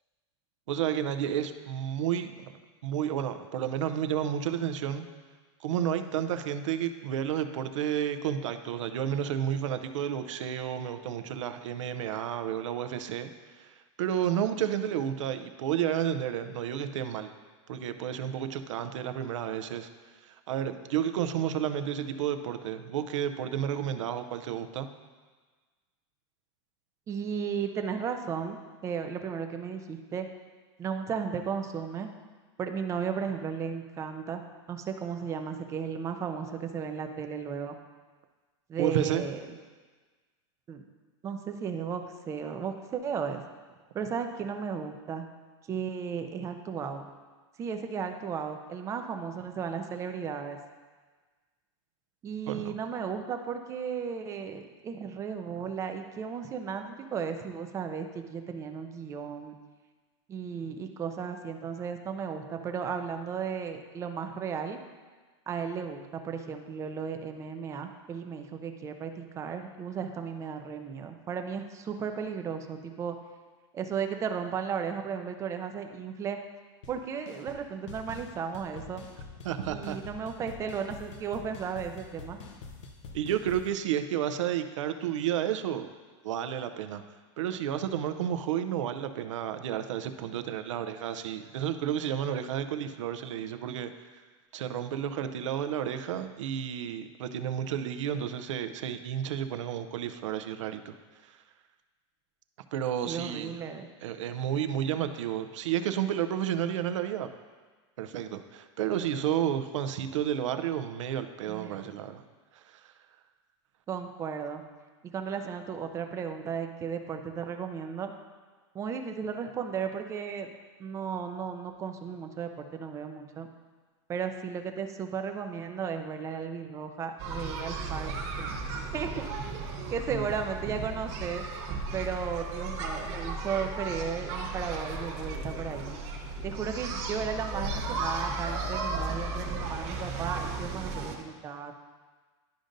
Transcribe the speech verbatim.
Vos sabés que Naye es muy, muy, bueno, por lo menos a mí me llama mucho la atención cómo no hay tanta gente que ve los deportes de contacto. O sea, yo al menos soy muy fanático del boxeo, me gusta mucho la M M A, veo la U F C, pero no a mucha gente le gusta y puedo llegar a entender, ¿eh? No digo que esté mal, porque puede ser un poco chocante las primeras veces. A ver, yo que consumo solamente ese tipo de deporte, ¿vos qué deporte me recomendás o cuál te gusta? Y tenés razón, eh, lo primero que me dijiste, no mucha gente consume. Por, mi novio, por ejemplo, le encanta, no sé cómo se llama, sé que es el más famoso que se ve en la tele luego, U F C. de, no sé si es de boxeo, boxeo es, pero ¿sabes qué no me gusta? Que es actuado. Sí, ese que es actuado, el más famoso donde se van las celebridades. Y Bueno, no me gusta porque es re bola y qué emocionante pico es si vos sabés que ya tenían un guión y, y cosas así, entonces no me gusta, pero hablando de lo más real, a él le gusta, por ejemplo, lo de M M A, él me dijo que quiere practicar y vos sabés que a mí me da re miedo. Para mí es súper peligroso, tipo, eso de que te rompan la oreja, por ejemplo, y tu oreja se infle, ¿por qué de repente normalizamos eso? Y no me gusta este lo no sé qué vos pensabas de ese tema. y yo creo que si es que vas a dedicar tu vida a eso, vale la pena. Pero si vas a tomar como hobby, no vale la pena llegar hasta ese punto de tener las orejas así. Eso creo que se llaman orejas de coliflor, se le dice, porque se rompen los cartílagos de la oreja y retiene mucho líquido, entonces se, se hincha y se pone como un coliflor así rarito. Pero Sí, sí, horrible. e- es muy, muy llamativo. Si es que es un peleador profesional y ganas la vida, perfecto. Pero si sos Juancito del barrio, medio al pedo, me parece la verdad. Concuerdo. Y con relación a tu otra pregunta de qué deporte te recomiendo, muy difícil de responder porque no, no, no consumo mucho deporte, no veo mucho. Pero sí lo que te súper recomiendo es ver la albirroja de Alfaro, que seguramente ya conoces, pero Dios mío, me hizo creer en Paraguay de vuelta por ahí. Te juro que yo era la más emocionada, estaba entre mi novia, entre mi mamá y mi papá, y yo cuando se lo gritaba.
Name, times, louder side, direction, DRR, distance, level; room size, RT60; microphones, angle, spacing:
voice 1, 0.7-2.3 2.8-5.0 5.6-13.3 14.0-17.3 17.7-19.9 20.5-24.9 38.8-39.2 52.5-52.7 79.5-80.0 83.1-85.9 86.2-87.0 87.4-93.9 94.5-100.9 102.7-103.5 104.0-107.3 108.0-112.2 130.1-130.3, right 10 dB, 85° right, 8 dB, 0.6 m, -31 dB
voice 2, 27.1-30.3 30.8-32.1 32.6-34.4 34.7-37.7 38.7-39.4 40.7-40.8 41.2-43.4 43.9-45.3 45.7-47.1 47.6-50.6 52.2-59.5 60.3-64.8 65.5-73.2 73.7-76.4 76.9-79.0 79.7-82.4 103.0-103.9 111.5-111.8 113.9-114.6 115.0-118.1 118.7-120.5 120.8-123.5 124.1-128.5 128.9-129.2 129.9-131.4 131.9-135.9 136.4-141.7, right 6 dB, 20° right, 6 dB, 0.5 m, -35 dB
sound 1, 76.8-77.0 77.3-77.6 77.9-83.7, left 4 dB, 85° left, 0.9 m, -46 dB
sound 2, 127.2-141.2, right 3 dB, 45° right, 1.2 m, -35 dB
11.5 x 5.1 x 2.6 m, 1.4 s
supercardioid pair, 150°, 15 cm